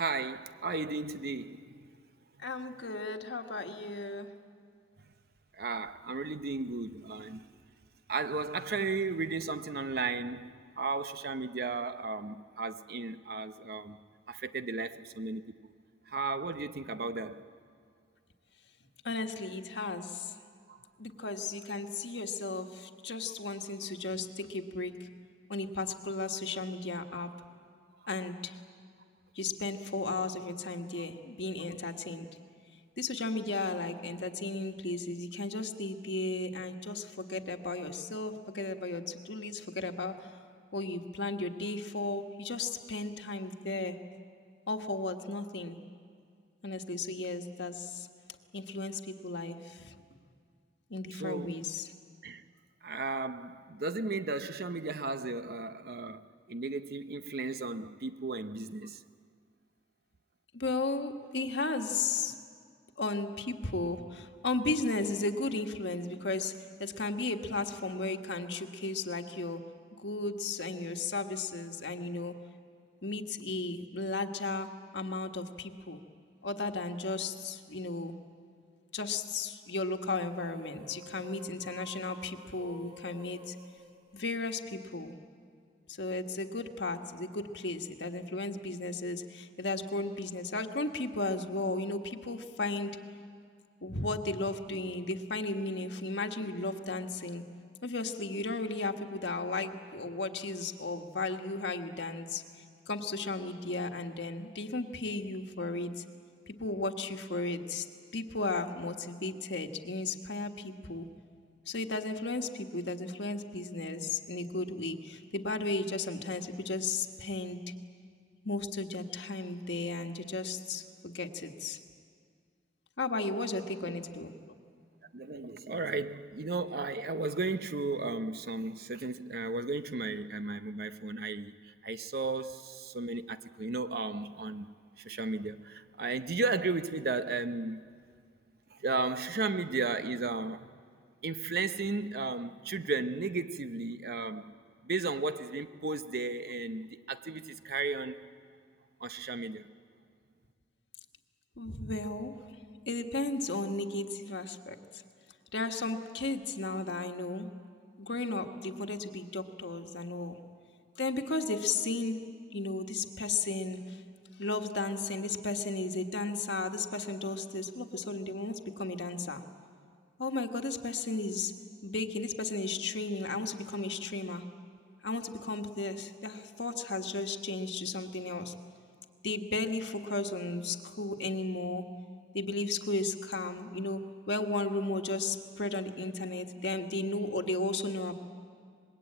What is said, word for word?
Hi, how are you doing today? I'm good. How about you? Uh, I'm really doing good. Um, I was actually reading something online how social media um, has in has um, affected the life of so many people. How what do you think about that? Honestly, it has. Because you can see yourself just wanting to just take a break on a particular social media app and you spend four hours of your time there being entertained. These social media are like entertaining places. You can just stay there and just forget about yourself, forget about your to-do list, forget about what you've planned your day for. You just spend time there. All for what? Nothing. Honestly. So yes, that's influenced people life in different So, ways. um, does it mean that social media has a, a, a, a negative influence on people and business? Well, it has on people. On business is a good influence because it can be a platform where you can showcase like your goods and your services and you know meet a larger amount of people other than just you know just your local environment. You can meet international people, you can meet various people. So it's a good part, it's a good place. It has influenced businesses, it has grown business, it has grown people as well. You know, people find what they love doing, they find it meaningful. Imagine you love dancing. Obviously, you don't really have people that like or watches or value how you dance. It comes social media and then they even pay you for it. People watch you for it. People are motivated. You inspire people. So it does influence people, it does influence business in a good way. The bad way is just sometimes people just spend most of their time there and they just forget it. How about you? What's your take on it though? All right. You know, I, I was going through um some certain I was going through my uh, my mobile phone. I I saw so many articles. You know, um on social media. I did you agree with me that um um social media is um influencing um children negatively um based on what is being posted there and the activities carried on on social media. Well, it depends on negative aspects. There are some kids now that I know, growing up, they wanted to be doctors and all. Then because they've seen, you know, this person loves dancing, this person is a dancer, this person does this, all of a sudden they want to become a dancer. Oh my god, this person is baking, this person is streaming. I want to become a streamer. I want to become this. Their thought has just changed to something else. They barely focus on school anymore. They believe school is calm. You know, where one rumor just spread on the internet, then they know or they also know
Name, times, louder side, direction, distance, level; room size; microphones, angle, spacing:
voice 1, 0.0-1.8 5.5-7.5 8.1-10.5 10.8-14.0 14.3-15.7 16.1-17.5 20.7-20.8 31.0-31.1 51.1-51.6 52.2-52.4 52.8-59.0 123.8-124.0 125.1-134.7 135.0-137.8 138.7-140.7 141.2-144.5 144.8-148.2 149.0-149.7, right 3 dB, 60° right, 0.7 m, -34 dB
voice 2, 2.4-4.3 19.0-20.3 21.0-25.1 25.5-27.3 28.1-28.6 29.3-32.3 33.0-40.3 40.7-44.0 44.7-45.8 46.6-48.1 48.5-50.0 50.9-51.9 60.5-62.3 63.0-66.5 66.8-69.6 70.0-72.3 73.0-76.0 76.4-78.1 78.9-83.6 84.1-85.1 85.9-92.9 93.8-97.4 97.8-102.4 102.9-106.0 106.5-107.8 108.1-111.0 111.7-117.6 118.4-121.8 123.0-124.3 151.6-152.3 152.9-155.0 155.5-157.5 158.0-160.4 161.0-162.2 162.5-164.0 164.4-169.4 170.2-171.5 171.8-174.4 175.0-178.5 179.2-181.8 182.3-188.2, left 3 dB, 80° left, 1.4 m, -35 dB
sound 1, 80.2-84.9, right 1 dB, 35° right, 2.1 m, -51 dB
25.5 x 21.0 x 8.7 m
head